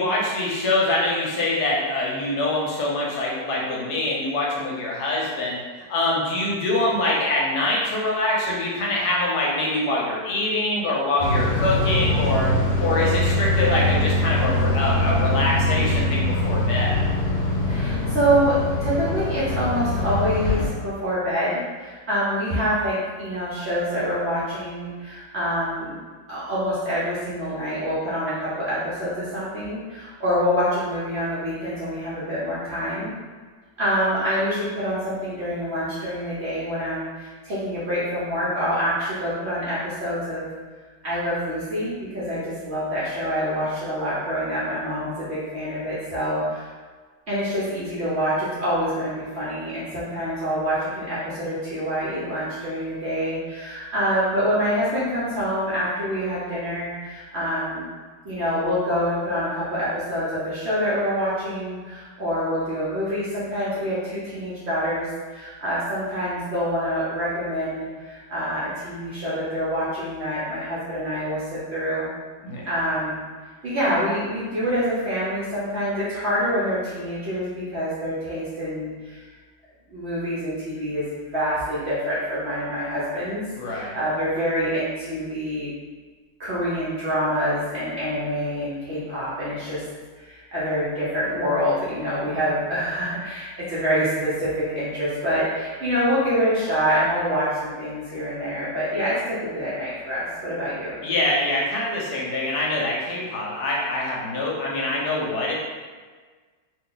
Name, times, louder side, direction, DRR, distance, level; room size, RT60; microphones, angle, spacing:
voice 1, 0.0-5.6 5.9-12.5 12.8-17.1 72.4-72.7 83.6-84.0 101.0-105.5, left 2 dB, 70° left, -3 dB, 1.1 m, -24 dB
sound 1, 11.2-20.7, left 1 dB, 50° left, 0.8 m, -23 dB
voice 2, 17.6-18.5 18.8-26.0 26.3-33.1 33.8-40.5 41.0-46.7 47.3-57.9 58.2-72.1 72.7-73.2 73.6-79.3 79.9-85.7 86.4-89.8 90.2-101.0, equal, 55° right, -10 dB, 0.8 m, -26 dB
2.9 x 2.3 x 3.8 m, 1.5 s
omnidirectional pair, 1.9 m